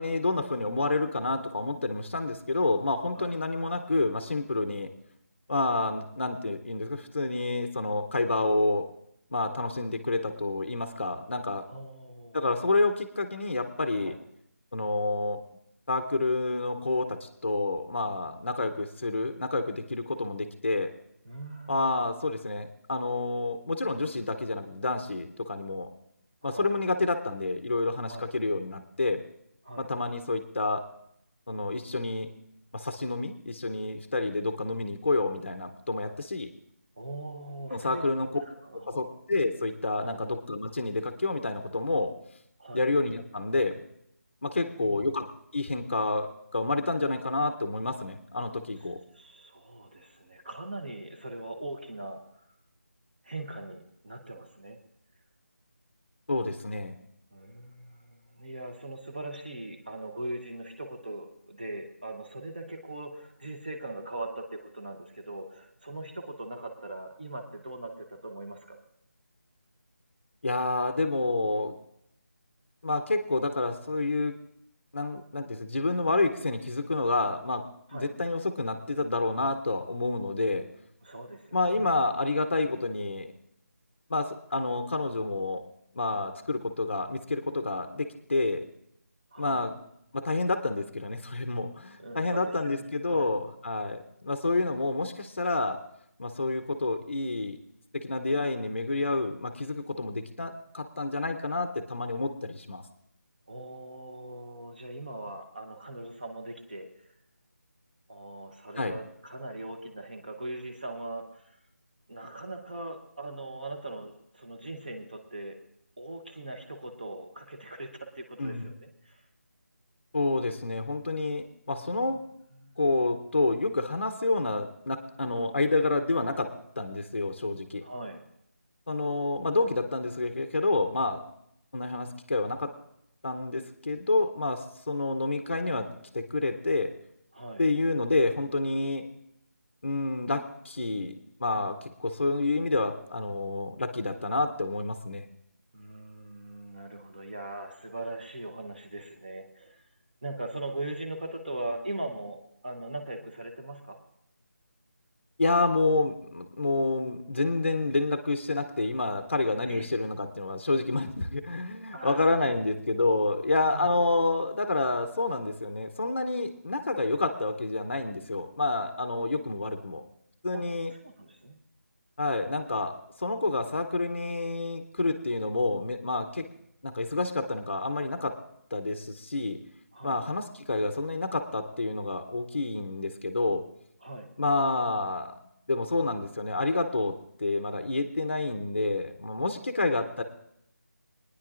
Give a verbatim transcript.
にどんな風に思われるかなとか思ったりもしたんですけど、まあ本当に何もなく、まあ、シンプルにまあなんて言うんですか、普通にその会話をまあ楽しんでくれたと言いますか、なんかあだからそれをきっかけにやっぱあ、はりい。そのサークルの子たちとまあ仲良くする仲良くできることもできて、うーん。まあそうですね、あのもちろん女子だけじゃなくて男子とかにも、まあ、それも苦手だったんでいろいろ話しはい。かけるようになって、まあ、はい。たまにそういったその一緒に、まあ、差し飲み一緒にふたりでどっか飲みに行こうよみたいなこともやったし、おお、そのサークルの子をなるほど。誘ってそういったなんかどっか街に出かけようみたいなこともやるはい。ようになったんで、まあ、結構よかっいい変化が生まれたんじゃないかなって思いますね、あの時以降。そうですね。かなりそれは大きな変化になってますね。そうですね。うーん。いや、その素晴らしいあのご友人の一言で、あのそれだけこう人生観が変わったっていうことなんですけど、その一言なかったら今ってどうなってたと思いますか？いやー、でも、まあ結構だからそういう、なんなんていうんですか、自分の悪い癖に気づくのが、まあはい。絶対に遅くなってただろうなとは思うので、そうですよまあね。今ありがたいことに、まあ、そあの彼女もまあ作ることが見つけることができて、はい。まあ、まあ大変だったんですけどね、それも。うん、大変だっそうですよね。たんですけはい。ど、はい。まあそういうのももしかしたら、まあそういうことをいい素敵な出会いに巡り合う、まあ気づくこともできたかったんじゃないかなってたまに思ったりします。おお、じゃあ今はあの彼女さんもできて、おお、それはい。はかなり大きな変化。ご友人さんはなかなかあのあなたのその人生にとって大きな一言をかけてくれたっていうことですようん。ね。そうですね、本当に、まあ、その子とよく話すような、なあの、間柄ではなかったんですよ、正直。はい。その、まあ、同期だったんですけけど、まあ、そんなに話す機会はなかったんですけど、まあ、その飲み会には来てくれてってはい。いうので、本当に、うん、ラッキー、まあ、結構そういう意味では、あの、ラッキーだったなって思いますね。うーん、なるほど。いやー、素晴らしいお話ですね。なんかそのご友人の方とは今もあの仲良くされてますか？いや、もう、もう全然連絡してなくて、今彼が何をしてえ、るのかっていうのは正直全くわからないんあですけど、いや、ああ、の、だからそうなんですよね。そんなに仲が良かったわけじゃないんですよ。まあ、あの、良くも悪くも。普通あ、あ、そに、うなんですね。はい、なんか、その子がサークルに来るっていうのも、めまあ、けなんか忙しかったのか、あんまりなかったですし、まあ、はい。話す機会がそんなになかったっていうのが大きいんですけど、はい。まあ、でもそうなんですよね。ありがとうってまだ言えてないんで、まあ、もし機会があったら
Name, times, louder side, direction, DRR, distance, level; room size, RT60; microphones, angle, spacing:
voice 1, 0.0-4.9 5.5-8.9 9.3-11.6 12.3-14.2 14.7-15.4 15.9-20.9 21.7-25.9 26.4-29.2 29.8-30.8 31.5-32.3 32.7-36.5 37.7-38.4 38.8-42.1 42.7-43.8 44.4-49.0 56.3-57.0 70.4-71.8 72.8-74.4 74.9-77.6 77.9-80.7 81.5-83.3 84.1-85.6 85.9-88.6 89.4-89.7 90.1-95.8 96.2-97.6 97.9-102.8 108.8-108.9 118.4-118.7 120.1-122.2 122.8-126.5 126.8-127.8 128.9-131.2 131.7-132.7 133.2-135.9 136.1-136.9 137.6-139.1 139.8-145.2 155.4-170.0 170.4-170.9 172.2-176.5 176.8-178.4 178.7-179.6 180.0-183.6 184.4-185.4 185.7-190.2, left 2 dB, 45° left, 7 dB, 0.7 m, -29 dB
voice 2, 4.6-5.0 11.7-12.4 14.0-14.2 21.2-21.9 26.4-26.8 28.1-28.3 29.6-29.9 37.0-38.0 38.4-39.1 40.0-40.2 42.6-42.8 44.5-45.0 49.1-52.2 53.2-54.8 57.3-68.8 77.9-78.1 81.0-81.9 89.3-89.6 92.0-93.3 103.5-106.9 108.1-111.5 112.1-115.6 116.0-119.2 121.7-121.9 122.6-122.8 127.8-128.2 137.3-137.6 145.7-149.8 150.2-154.0 159.7-159.9 161.9-162.2 163.7-163.9 170.5-170.6 171.0-171.6 179.9-180.2 184.0-184.3 189.8-190.0, right 2 dB, 30° right, 4 dB, 0.8 m, -40 dB
23.0 x 9.8 x 2.4 m, 0.74 s
figure-of-eight pair, 180°, 9 cm